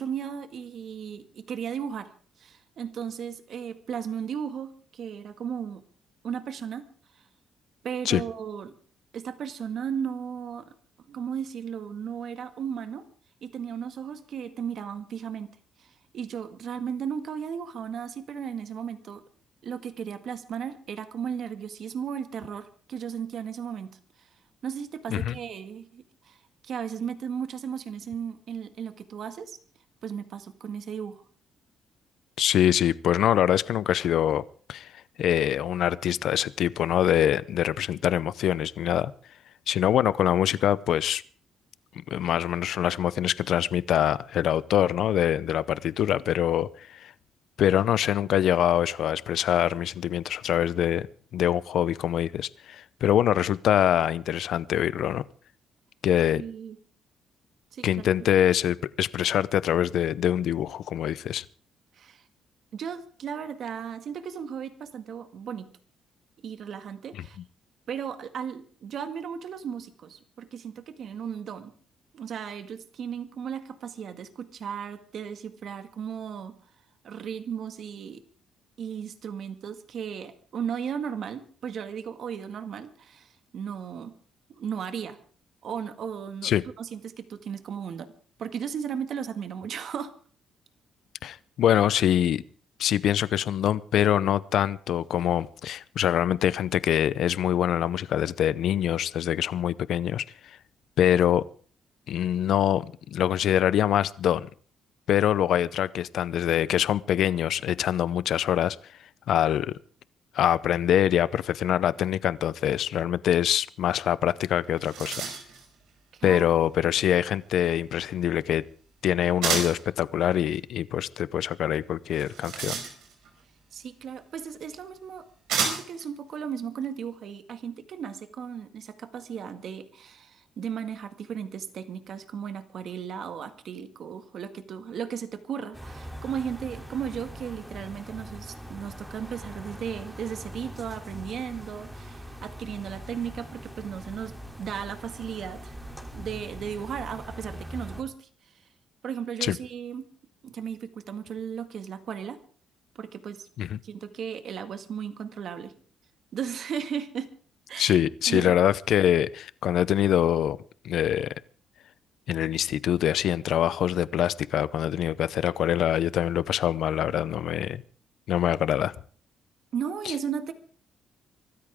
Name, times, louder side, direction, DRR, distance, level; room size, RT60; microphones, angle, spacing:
voice 1, 0.0-2.1 2.4-5.8 6.2-6.9 7.8-8.7 9.1-10.7 11.1-13.1 13.4-15.9 16.1-19.2 19.6-24.3 24.6-26.4 26.6-29.6 30.0-31.2 56.3-56.8 57.7-58.3 61.9-62.2 62.7-65.7 66.4-67.4 67.9-71.7 72.1-76.6 77.0-78.2 78.8-84.1 84.5-85.2 85.6-88.1 88.4-90.1 116.1-116.5 123.7-125.3 125.5-145.8 146.1-148.3 149.0-150.1 150.4-152.4 153.0-153.5 153.8-155.7 156.3-157.3 157.7-158.0 158.3-158.5 169.7-170.5, right 7 dB, 65° right, 9 dB, 1.9 m, -35 dB
voice 2, 32.4-34.4 34.7-34.9 35.2-39.1 39.7-41.2 42.1-47.1 47.6-51.1 51.3-55.2 56.0-56.4 57.8-61.4 67.1-67.2 86.4-86.6 91.2-92.4 92.8-100.2 101.0-101.4 102.1-104.5 105.1-108.8 109.3-109.7 110.3-115.2 116.2-118.6 119.0-122.8 149.4-149.6 153.6-153.8 157.8-160.6 160.8-161.3 162.3-167.8 168.3-168.9, left 10 dB, 75° left, 18 dB, 0.7 m, -24 dB
sound 1, 114.3-114.4 114.6-115.6 119.4-119.9 122.1-123.3 124.4-124.5 125.5-126.0, right 6 dB, 90° right, 4.9 m, -30 dB
sound 2, 135.7-148.0, equal, 5° right, 3.1 m, -42 dB
24.5 x 13.5 x 3.6 m, 0.43 s
cardioid pair, 90°, 0 cm